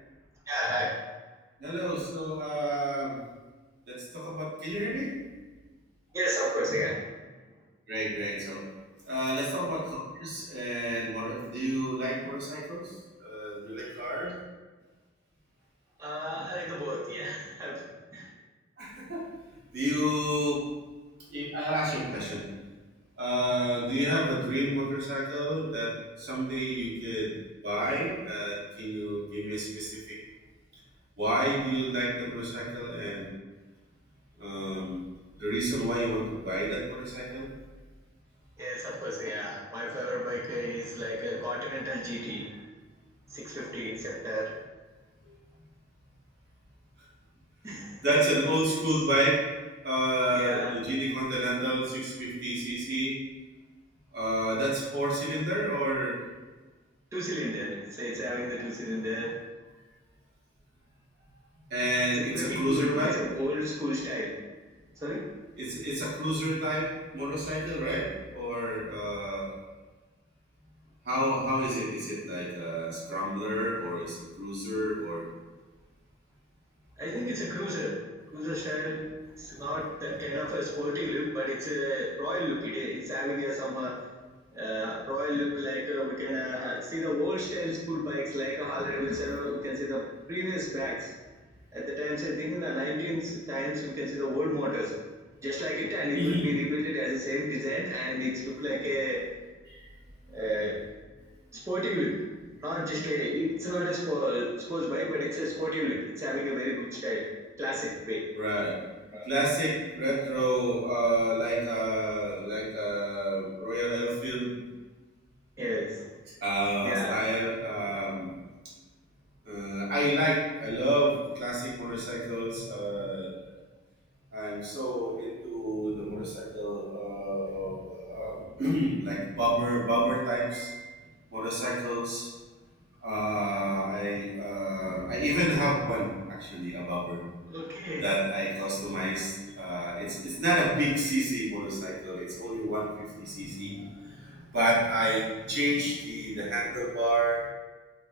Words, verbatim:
Yeah, hi. Hello. So um, let's talk about. Can you hear me? Yes, of course again. Great, great. So uh, let's talk about cars and motor. Do you like motorcycles? Uh, do you like cars? Uh, I do both. Yeah. Do you? if- I'll ask you a question. Uh, do you have a dream motorcycle that someday you could buy? Uh, can you give me a specific? Why do you like the motorcycle and um, the reason why you want to buy that motorcycle? Yes, of course. Yeah. My favorite bike is like a Continental G T six fifty Inceptor. That's an old school bike, uh, Yeah. the G T Continental six fifty c c. Uh, that's four cylinder or Two cylinder. So it's having the two cylinder. and It's it's a pretty cruiser cool. It's bike. a old school style. Sorry. It's it's a cruiser type motorcycle, right? Or uh, how how is it? Is it like a scrambler or is it cruiser or I think it's a cruiser. Cruiser style. It's not that kind of a sporty look, but it's a royal look. It is. It's having a some uh, uh, royal look like uh, we can uh, ha- see the old style school bikes like a Harley Davidson. Or we can see the previous bikes at the times. I think in the nineteenth times we can see the old motors just like it, and it will be rebuilt as the same design, and it's look like a, a sportive look. Not just a. It's not a spo- sports bike, but it's a sportive look. It's having a very good style, classic way. right? Classic retro, uh, like a like a Royal Enfield Yes. uh, Yeah. style. Um, uh, I like, I love classic motorcycles. Uh, I'm so into the motorcycle uh, of um, like bobber bobber types motorcycles. Uh, I uh, I even have one actually, a bobber Okay. that I customized. Uh, it's it's not a big C C motorcycle. It's only one fifty c c. But I changed the the handlebar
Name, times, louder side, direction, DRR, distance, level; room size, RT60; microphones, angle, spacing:
voice 1, 0.5-0.9 6.1-7.1 16.0-18.3 38.6-42.5 43.3-44.5 47.6-48.0 48.9-49.0 50.3-50.7 57.1-59.4 62.3-64.3 65.0-65.2 77.0-77.9 78.3-79.1 79.4-83.9 84.5-90.0 90.3-91.1 91.7-94.9 95.4-99.2 100.3-100.8 101.7-102.1 102.6-107.2 107.6-108.2 109.1-109.2 110.1-110.2 115.6-116.0 116.8-117.2 134.9-135.0 137.5-138.1, equal, 15° right, -5 dB, 0.5 m, -32 dB
voice 2, 1.6-3.2 3.9-5.1 7.9-8.6 9.1-12.8 13.2-14.3 18.8-19.2 19.7-20.6 21.3-22.4 23.2-25.9 26.2-27.3 27.6-29.9 31.2-33.3 34.4-35.0 35.4-37.5 48.0-49.4 49.8-53.2 54.1-56.2 61.7-63.1 65.6-69.5 71.0-75.2 89.6-89.7 96.1-96.4 99.7-99.8 102.9-103.0 108.4-108.7 109.2-114.6 116.4-118.3 119.5-123.5 124.3-130.9 131.3-132.3 133.0-136.1 136.4-137.2 138.0-143.9 144.5-147.5, right 1 dB, 60° right, -6 dB, 1.0 m, -30 dB
3.3 x 2.0 x 2.4 m, 1.3 s
head